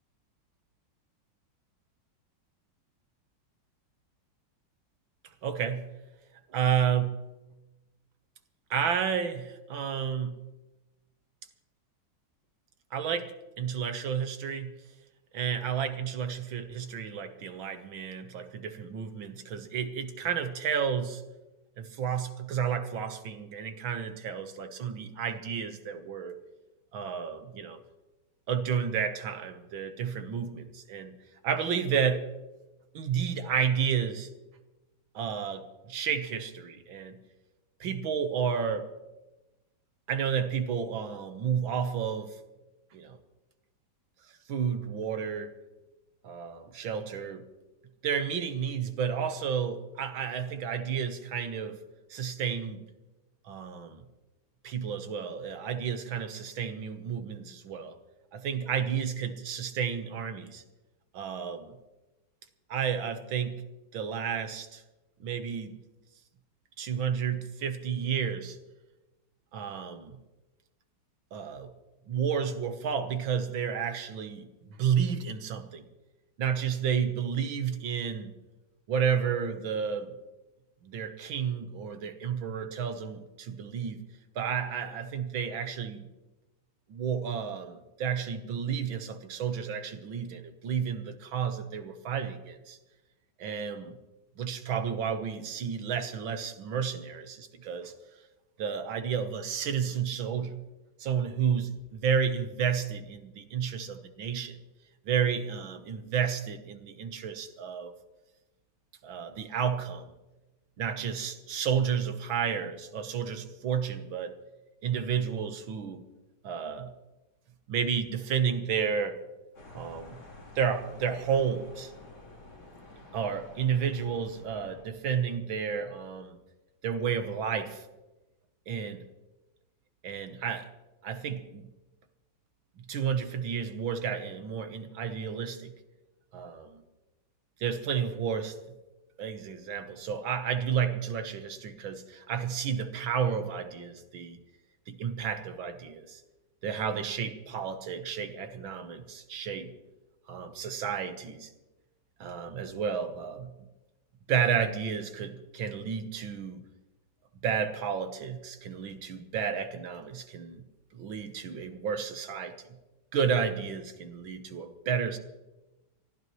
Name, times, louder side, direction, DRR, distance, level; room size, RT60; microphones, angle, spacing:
voice 1, 5.4-5.9 6.5-7.2 8.7-10.4 12.9-14.7 15.3-21.2 21.8-26.4 26.9-27.8 28.5-31.2 31.4-32.3 32.9-34.3 35.2-37.2 37.8-38.9 40.1-42.4 42.9-43.2 44.3-45.5 46.2-47.5 48.0-51.8 52.1-52.8 53.5-54.0 54.6-58.0 58.3-60.6 61.1-61.8 62.7-63.6 63.9-64.8 65.2-65.8 66.8-68.6 69.5-70.2 71.3-71.7 72.1-75.9 76.4-78.3 78.9-80.1 80.8-84.0 84.4-86.1 86.9-92.8 93.4-94.0 94.4-97.9 98.6-100.6 101.0-104.6 105.1-107.9 109.0-110.1 110.8-114.4 114.8-116.0 116.4-116.9 117.7-119.2 119.7-120.2 120.6-121.9 123.1-126.4 126.8-127.9 128.7-129.1 130.0-130.7 131.0-131.7 132.9-135.7 136.3-136.8 137.6-138.6 139.2-144.4 144.9-146.2 146.6-149.7 150.3-151.5 152.2-153.5 154.3-156.6 157.4-160.6 160.9-162.6 163.1-165.2, right 7 dB, 75° right, 8 dB, 1.9 m, -31 dB
sound 1, 119.5-124.8, left 2 dB, 70° left, 4.6 m, -50 dB
24.0 x 15.0 x 3.1 m, 1.1 s
omnidirectional pair, 2.2 m